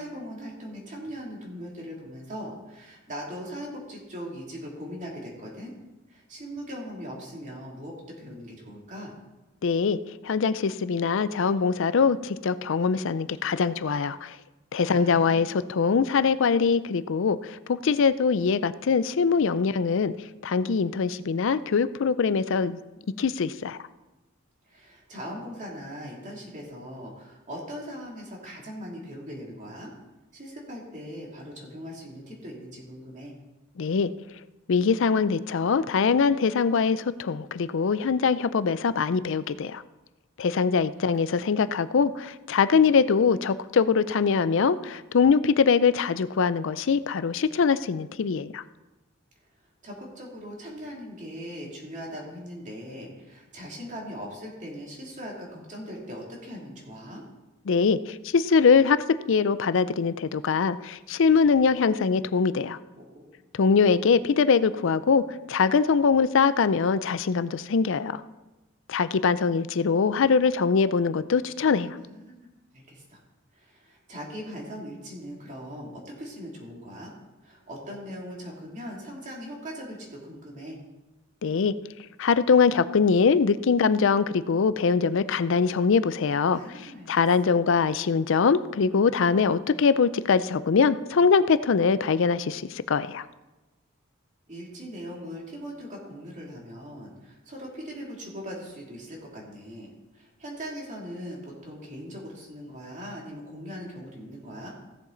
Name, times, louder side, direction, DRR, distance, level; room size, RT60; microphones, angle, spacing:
voice 1, 0.0-5.7 6.1-9.1 14.8-15.4 22.9-23.3 24.7-29.9 30.3-33.3 41.0-41.5 49.8-57.2 63.0-63.6 71.9-73.2 73.5-77.1 77.4-80.8 86.5-87.3 94.5-104.7, equal, 40° right, -2 dB, 2.8 m, -40 dB
voice 2, 9.6-10.0 10.2-14.3 14.7-17.4 17.7-20.1 20.4-22.8 23.2-23.8 33.8-34.1 34.7-39.8 40.4-48.6 57.7-59.0 59.3-62.8 63.6-65.2 65.5-68.2 68.9-71.9 81.4-81.7 82.2-86.6 87.1-92.6 92.9-93.2, left 5 dB, 65° left, 14 dB, 0.5 m, -22 dB
16.0 x 7.3 x 3.9 m, 1.1 s
head